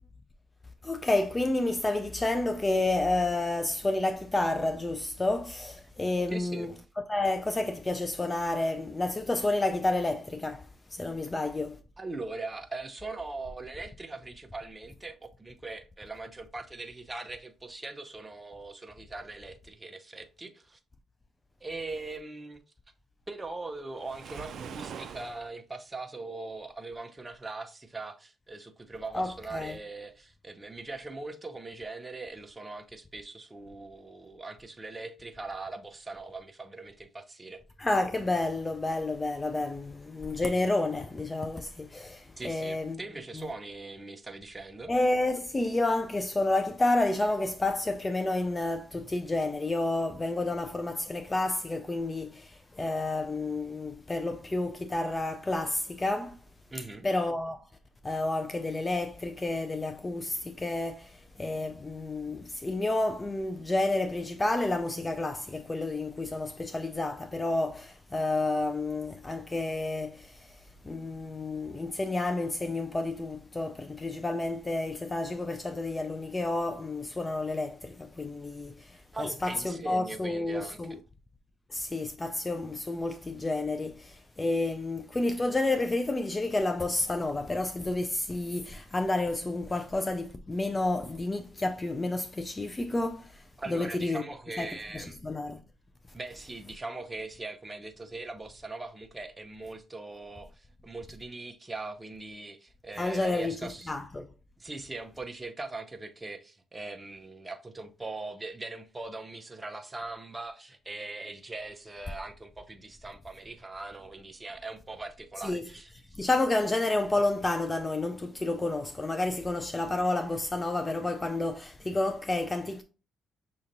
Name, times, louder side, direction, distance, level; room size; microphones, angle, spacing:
voice 1, 0.8-6.7 7.1-10.7 10.9-11.8 29.1-29.7 37.8-43.0 43.4-43.5 44.9-56.4 57.0-57.6 58.0-70.5 70.8-81.0 81.7-93.4 93.7-94.2 94.6-94.7 94.9-95.6 103.0-103.5 103.9-104.2 115.4-115.6 116.2-122.8, left 2 dB, 20° left, 0.4 m, -30 dB
voice 2, 6.3-6.7 11.2-11.3 12.0-20.8 21.6-22.6 23.3-37.6 42.4-44.9 56.7-57.1 79.1-80.8 93.6-95.2 96.1-103.9 104.6-116.2, right 3 dB, 20° right, 0.6 m, -41 dB
Waves surf, 24.0-25.5, right 7 dB, 65° right, 0.3 m, -42 dB
6.1 x 2.8 x 2.6 m
cardioid pair, 90°, 0 cm